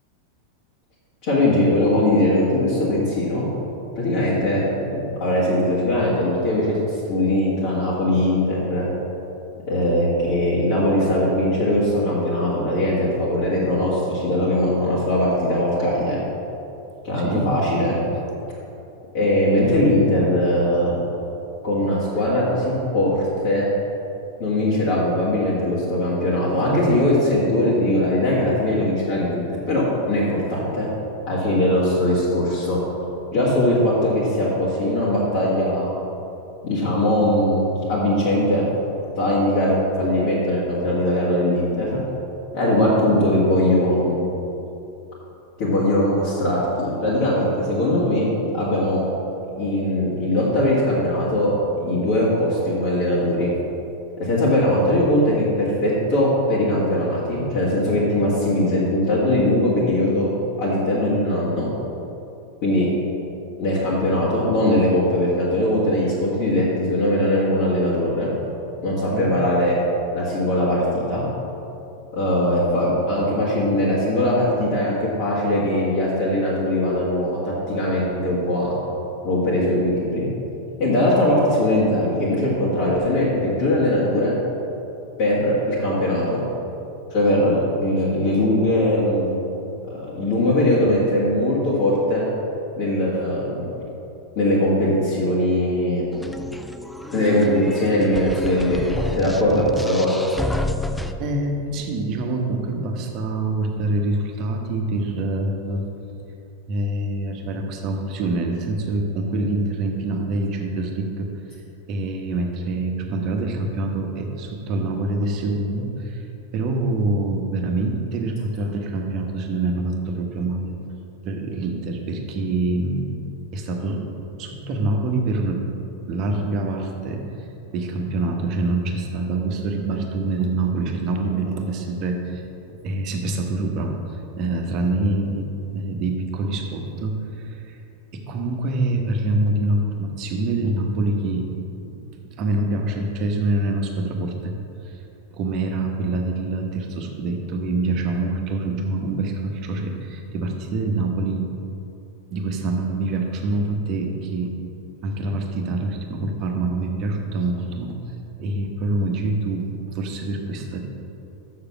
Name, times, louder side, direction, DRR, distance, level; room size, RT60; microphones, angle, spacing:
voice 1, 1.2-3.5 4.0-8.9 9.7-16.2 17.0-18.0 19.1-21.0 21.6-23.7 24.4-30.9 31.3-32.8 33.3-35.9 36.6-38.7 39.2-42.0 42.5-44.2 45.6-49.0 49.6-53.5 54.2-60.3 60.6-61.7 62.6-62.9 63.6-68.3 68.8-69.7 70.1-71.3 72.1-78.8 79.2-80.3 80.8-84.3 85.2-86.4 87.1-89.5 89.8-92.3 92.8-93.7 94.4-96.1 97.1-100.1, left 1 dB, 45° left, -8 dB, 1.9 m, -20 dB
voice 2, 17.2-17.5 69.1-69.3 101.2-105.9 106.7-111.3 111.9-116.3 116.5-120.8 121.2-123.2 123.5-125.7 126.1-127.5 127.7-132.4 132.8-134.0 134.4-137.8 138.1-141.6 141.9-142.0 142.4-144.5 144.8-145.0 145.3-151.5 152.3-154.6 155.0-158.0 158.4-160.9, right 2 dB, 40° right, 3 dB, 1.1 m, -25 dB
sound 1, 96.1-101.1, left 1 dB, 5° left, 0.4 m, -30 dB
6.8 x 6.7 x 5.9 m, 2.8 s
figure-of-eight pair, 90°, 0 cm